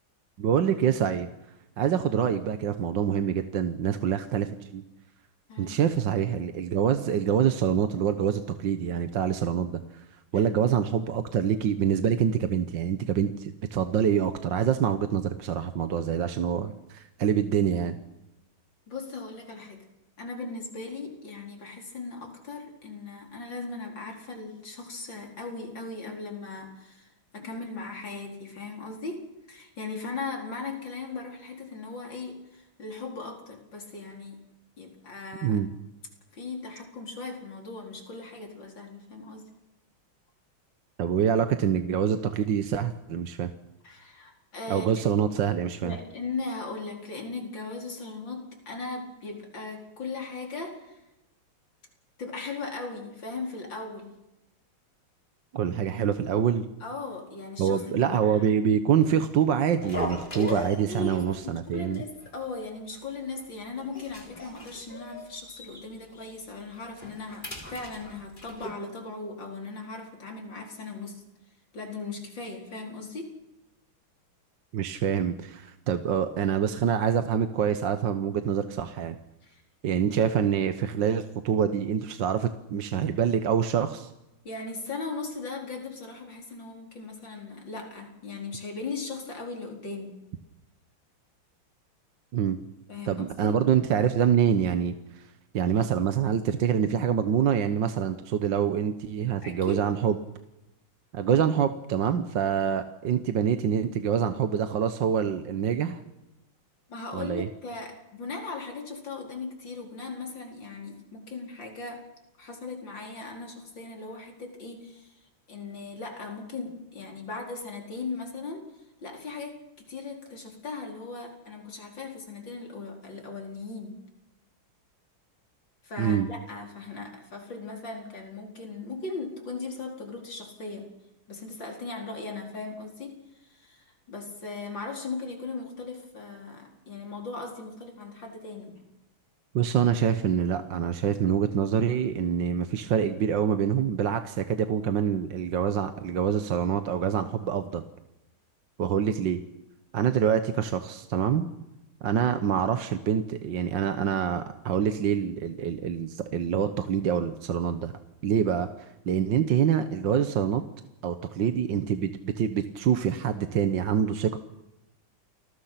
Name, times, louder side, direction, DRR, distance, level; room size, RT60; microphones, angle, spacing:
voice 1, 0.4-1.3 1.8-4.8 5.6-9.8 10.3-18.0 35.4-35.7 41.0-43.5 44.7-45.9 55.5-56.7 57.6-62.0 74.7-79.2 79.8-84.1 92.3-92.6 93.1-95.2 95.5-100.1 101.1-106.0 107.1-107.5 126.0-126.3 139.5-147.8 148.8-149.4 149.9-151.5 152.0-157.9 158.2-158.7 159.1-160.6 161.0-164.4, right 8 dB, 65° right, 9 dB, 1.7 m, -26 dB
voice 2, 5.5-5.8 10.3-10.5 18.9-19.8 20.2-34.4 34.8-35.6 36.3-39.5 43.8-44.9 45.8-51.0 52.2-54.2 56.8-58.4 60.9-61.2 61.7-71.2 71.7-73.3 79.4-79.6 84.4-90.2 92.9-93.6 99.4-99.9 101.3-101.4 106.9-112.0 112.4-115.2 115.5-118.6 119.0-119.6 119.9-124.0 125.8-130.9 131.3-138.8, left 3 dB, 60° left, 1 dB, 5.3 m, -38 dB
Dog whining and jumping on glass, 59.8-61.4 61.7-62.0 62.2-62.3 62.9-63.4 63.8-65.8 66.1-66.3 66.8-68.7, left 1 dB, 20° left, 4.5 m, -37 dB
29.0 x 20.5 x 5.9 m, 0.91 s
omnidirectional pair, 2.3 m